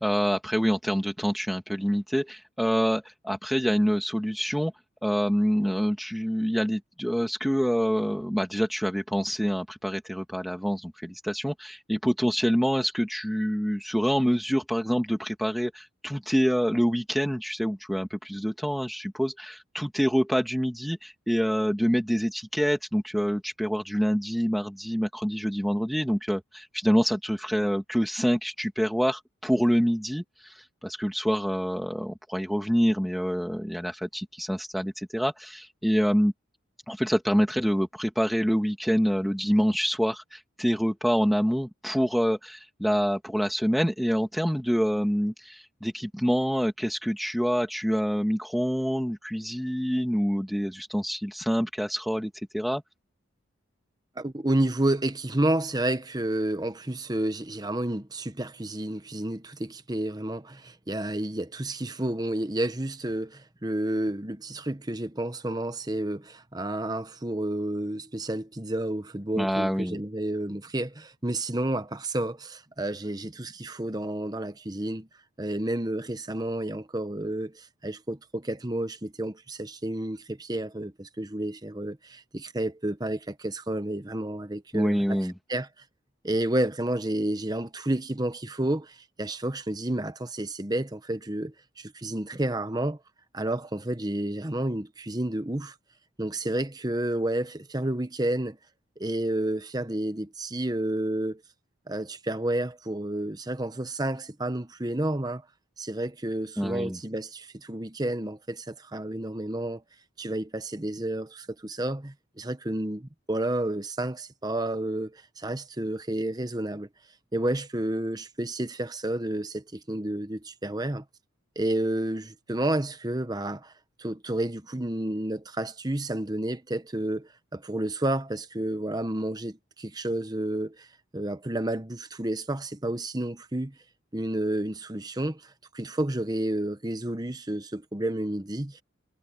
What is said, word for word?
Heu, après oui, en termes de temps, tu es un peu limité. Heu, après il y a une solution, hem, heu, tu il y a les t est-ce que, heu, bah, déjà tu avais pensé à préparer tes repas à l'avance, donc félicitations et potentiellement, est-ce que tu serais en mesure, par exemple, de préparer tous tes, heu le week-end, tu sais, où tu as un peu plus de temps, hein, je suppose, tous tes repas du midi et heu, de mettre des étiquettes, donc heu, tupperware du lundi, mardi, mercredi, jeudi, vendredi, donc heu, finalement ça te ferait, heu, que cinq tupperwares pour le midi. Parce que le soir, heu, on pourra y revenir, mais heu, il y a la fatigue qui s'installe et cetera et hem, en fait, ça te permettrait de préparer le week-end, heu, le dimanche soir, tes repas en amont pour, heu, la pour la semaine et en termes de, hem, d'équipement, heu, qu'est-ce que tu as? Tu as un micro-ondes, cuisine ou des ustensiles simples, casseroles et cetera? Ah, au au niveau équipement, c'est vrai qu'en plus, heu, j'ai j'ai vraiment une super cuisine, une cuisine tout équipée, vraiment. Il y a il y a tout ce qu'il faut. Bon, il y a juste, heu, le le petit truc que j'ai pas en ce moment, c'est, heu, un un four, heu, spécial pizza au feu de bois que Ah que oui. j'aimerais, heu, m'offrir. Mais sinon, à part ça, heu, j'ai j'ai tout ce qu'il faut dans dans la cuisine. Heu, et même, heu, récemment, il y a encore, heu, allez, je crois trois quatre mois, je m'étais en plus acheté une crêpière, heu, parce que je voulais faire, heu, des crêpes, heu, pas avec la casserole, mais vraiment avec, heu, Oui, la oui. crêpière et ouais, vraiment, j'ai j'ai vraiment tout l'équipement qu'il faut et à chaque fois que je me dis: «Mais attends, c'est c'est bête, en fait, je je cuisine très rarement», alors qu'en fait, j'ai j'ai vraiment une cuisine de ouf. Donc c'est vrai que, ouais, f faire le week-end et heu, faire des des petits, heu heu, tupperware pour, heu c'est vrai qu'en soi cinq c'est pas non plus énorme, hein. C'est vrai que Ah souvent oui. aussi, bah, si tu fais tout le week-end, bah, en fait, ça te fera énormément. Tu vas y passer des heures, tout ça, tout ça. Mais c'est vrai que, mmh, voilà, heu, cinq c'est pas, heu, ça reste, heu, rai raisonnable. Et ouais, je peux je peux essayer de faire ça, de cette technique de de tupperware et heu, justement, est-ce que, bah, tu au tu aurais du coup une autre astuce à me donner peut-être, heu, bah, pour le soir? Parce que voilà, manger quelque chose, heu heu, un peu de la malbouffe tous les soirs, c'est pas aussi non plus une, heu, une solution. Donc une fois que j'aurai, heu, résolu ce ce problème le midi,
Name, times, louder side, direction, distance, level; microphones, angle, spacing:
voice 1, 0.0-4.7 5.0-36.3 36.9-52.8 69.3-70.0 84.7-85.3 106.6-107.0, equal, ahead, 1.6 m, -26 dB
voice 2, 54.2-75.1 75.4-85.7 86.2-93.0 93.3-95.7 96.2-98.6 99.0-101.4 101.9-105.4 105.8-109.8 110.2-116.9 117.3-121.0 121.6-123.7 124.0-130.9 131.1-133.7 134.1-138.8, right 1 dB, 20° right, 1.0 m, -30 dB
head